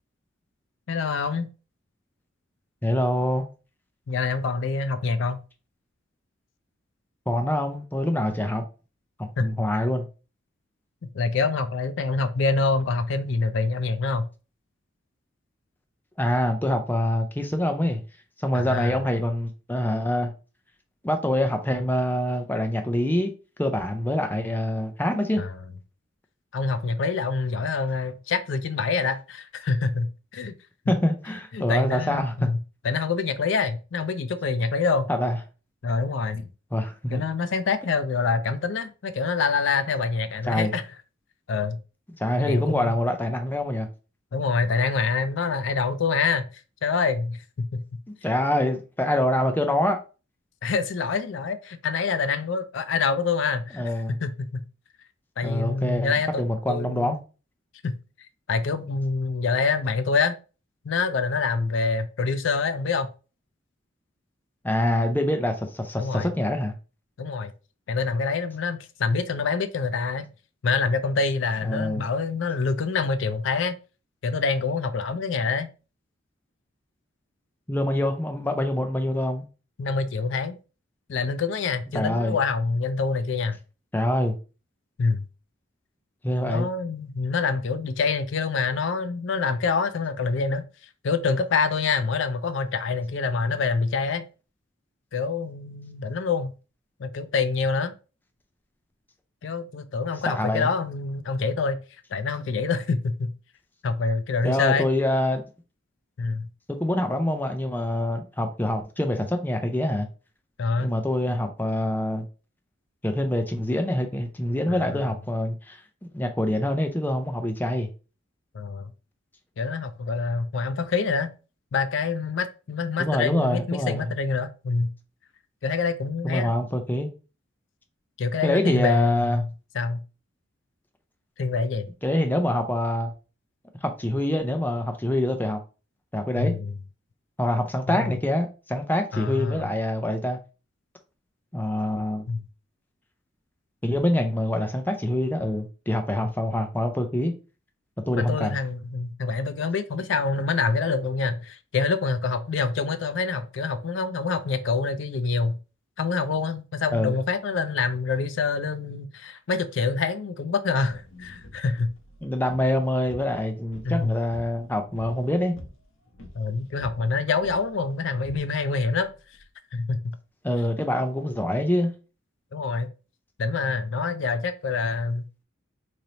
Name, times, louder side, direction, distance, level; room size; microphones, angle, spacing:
voice 1, 0.9-1.5 4.1-5.4 9.4-9.5 11.1-14.3 18.5-19.0 25.4-25.6 26.5-30.6 31.5-32.6 32.8-35.1 35.8-36.5 37.1-40.8 41.5-41.8 42.4-42.9 44.3-46.5 46.8-47.8 50.6-54.7 55.4-56.4 56.7-57.2 57.8-57.9 58.5-60.4 60.9-63.1 66.0-66.3 67.2-67.5 67.9-70.3 70.6-73.8 74.2-75.7 79.8-80.5 81.1-83.6 85.0-85.2 86.5-90.6 91.0-94.2 95.1-96.5 97.0-97.9 99.4-101.8 102.1-103.3 103.8-104.9 106.2-106.5 110.6-110.9 114.7-115.1 118.5-118.9 119.6-121.3 121.7-124.9 125.6-126.5 128.2-129.5 129.7-130.0 131.4-131.9 136.4-136.7 137.9-138.2 139.1-139.7 142.3-142.4 148.1-155.6 156.0-161.9 163.8-164.1 166.3-169.1 169.7-170.0 172.5-172.9 173.4-175.3, left 4 dB, 65° left, 0.4 m, -26 dB
voice 2, 2.8-3.4 7.3-8.6 9.2-10.1 16.2-18.0 18.4-20.3 21.0-23.3 23.6-25.4 30.9-32.5 35.1-35.4 36.7-37.2 40.5-40.7 42.2-43.9 48.2-50.0 53.8-54.2 55.4-57.2 64.6-66.7 71.6-72.0 77.7-79.4 81.9-82.4 83.9-84.4 86.2-86.7 100.3-100.7 104.4-105.4 106.7-110.1 110.8-112.2 113.0-115.8 116.1-117.9 123.0-124.1 126.2-127.1 128.4-129.4 132.0-133.1 133.8-135.6 136.1-136.5 137.4-140.4 141.5-142.2 143.8-147.3 148.1-148.6 156.9-157.1 162.2-165.6 170.4-171.9, left 1 dB, 10° left, 0.5 m, -25 dB
sound 1, 160.8-169.5, left 1 dB, 80° left, 0.8 m, -47 dB
3.2 x 2.8 x 3.9 m
head